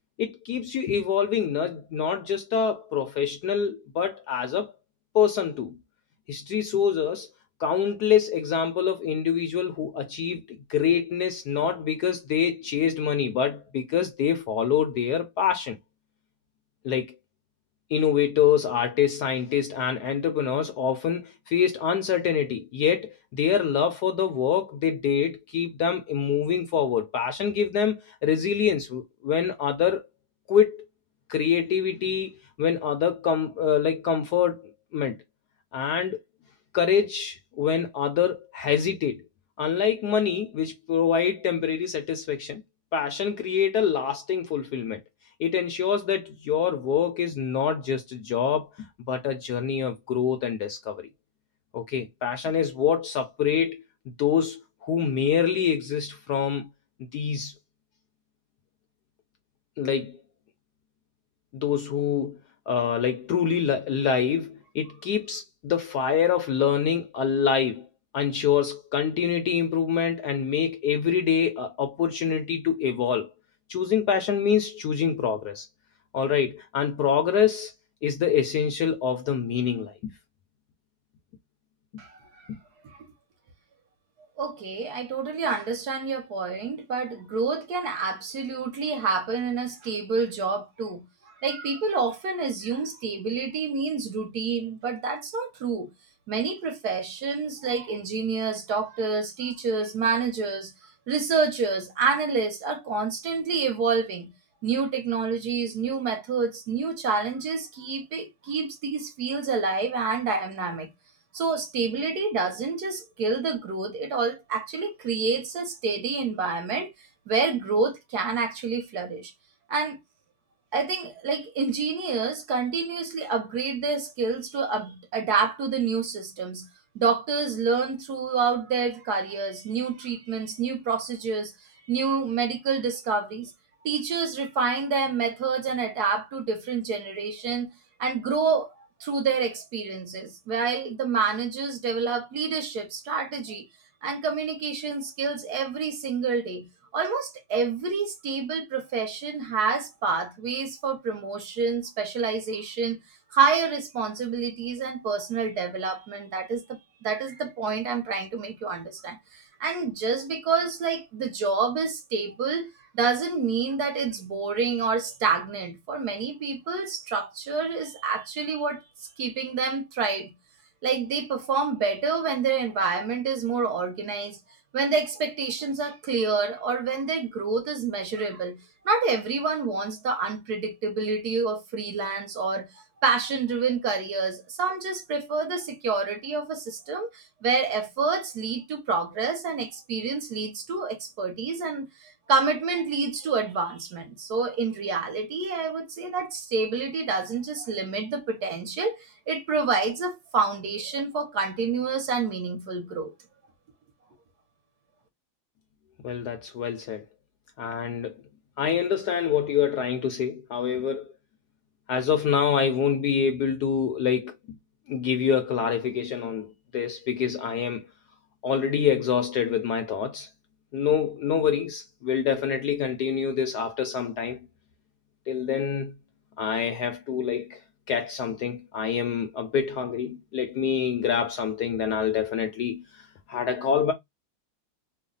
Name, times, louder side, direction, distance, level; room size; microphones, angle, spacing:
voice 1, 0.2-4.7 5.1-5.8 6.3-7.3 7.6-15.8 16.8-17.1 17.9-30.0 30.5-30.8 31.3-34.6 34.9-35.2 35.7-36.2 36.7-39.2 39.6-42.6 42.9-45.0 45.4-48.7 49.1-51.1 51.7-53.8 54.2-56.7 57.1-57.5 59.8-60.2 61.5-62.4 62.7-67.8 68.1-73.3 73.7-75.7 76.1-77.7 78.0-79.9 206.0-207.0 207.6-208.1 208.6-211.1 211.9-214.3 214.9-217.8 218.4-220.3 220.7-224.4 225.3-225.9 226.4-227.6 227.9-233.9, left 8 dB, 75° left, 0.9 m, -25 dB
voice 2, 82.0-82.5 82.8-83.0 84.4-95.9 96.3-104.3 104.6-110.9 111.3-116.9 117.3-119.3 119.7-120.0 120.7-126.7 126.9-131.5 131.9-133.5 133.8-137.7 138.0-143.6 144.0-146.7 146.9-153.0 153.3-156.6 157.0-162.7 162.9-170.3 170.8-174.4 174.7-203.1, right 4 dB, 60° right, 1.2 m, -28 dB
3.2 x 2.1 x 3.7 m
omnidirectional pair, 2.1 m